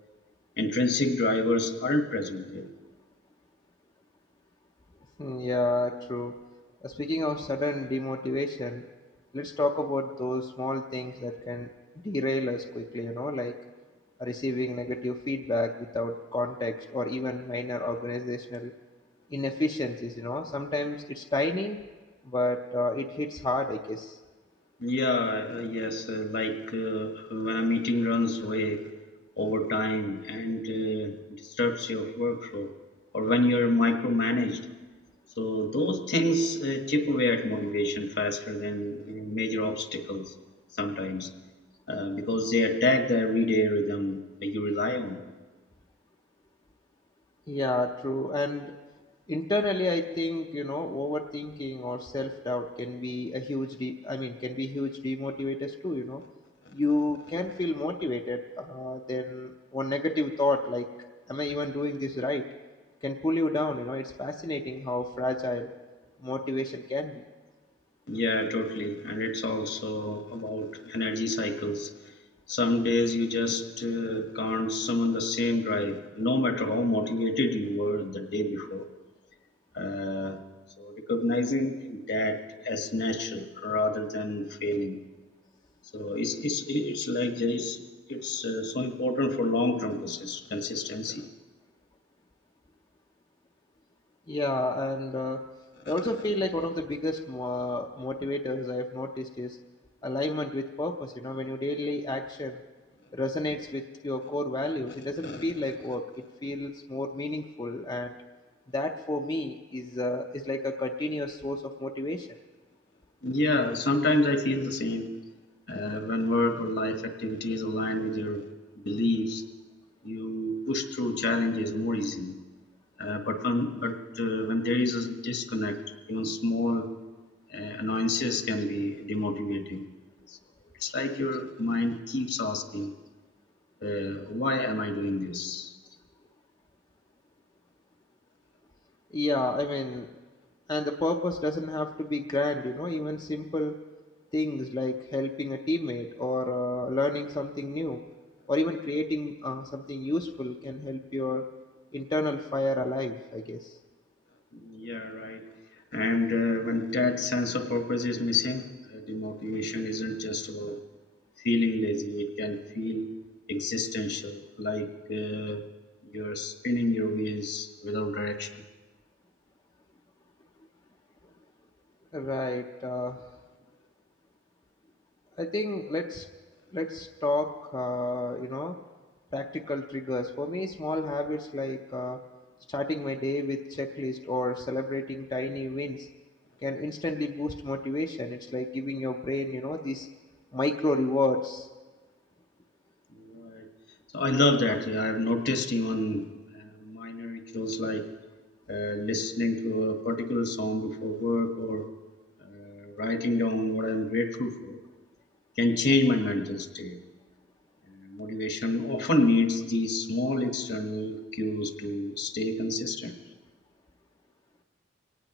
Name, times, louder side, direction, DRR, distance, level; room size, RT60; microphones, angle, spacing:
voice 1, 0.6-2.7 24.8-28.9 29.4-32.7 33.1-34.6 35.4-40.3 40.8-41.3 41.9-45.2 68.1-71.9 72.5-78.9 79.7-80.4 80.8-82.4 82.6-85.0 85.9-87.8 88.1-91.2 105.2-105.4 113.2-115.1 115.7-118.4 118.8-119.4 120.0-122.3 123.0-125.8 126.1-126.9 127.5-129.8 130.8-132.9 133.8-135.7 154.5-155.4 155.9-160.8 161.4-163.1 163.5-165.6 166.0-168.5 193.1-193.7 194.1-196.2 196.5-198.1 198.7-201.8 202.4-204.8 205.6-207.0 207.9-213.2, left 2 dB, 60° left, 5 dB, 1.3 m, -28 dB
voice 2, 5.2-6.4 6.8-8.8 9.3-11.7 12.0-13.6 14.2-18.7 19.3-21.8 22.2-24.2 47.5-48.7 49.3-56.2 56.7-60.9 61.3-62.5 63.0-65.7 66.2-67.2 94.3-95.4 95.9-99.6 100.0-102.6 103.1-106.0 106.4-108.2 108.7-112.3 139.1-140.1 140.7-143.7 144.3-148.0 148.5-151.4 151.9-153.8 172.1-173.2 175.4-176.3 176.7-178.8 179.3-182.2 182.7-186.1 186.6-190.1 190.5-191.7, left 2 dB, 20° left, 3 dB, 0.6 m, -30 dB
24.0 x 18.0 x 3.0 m, 1.3 s
head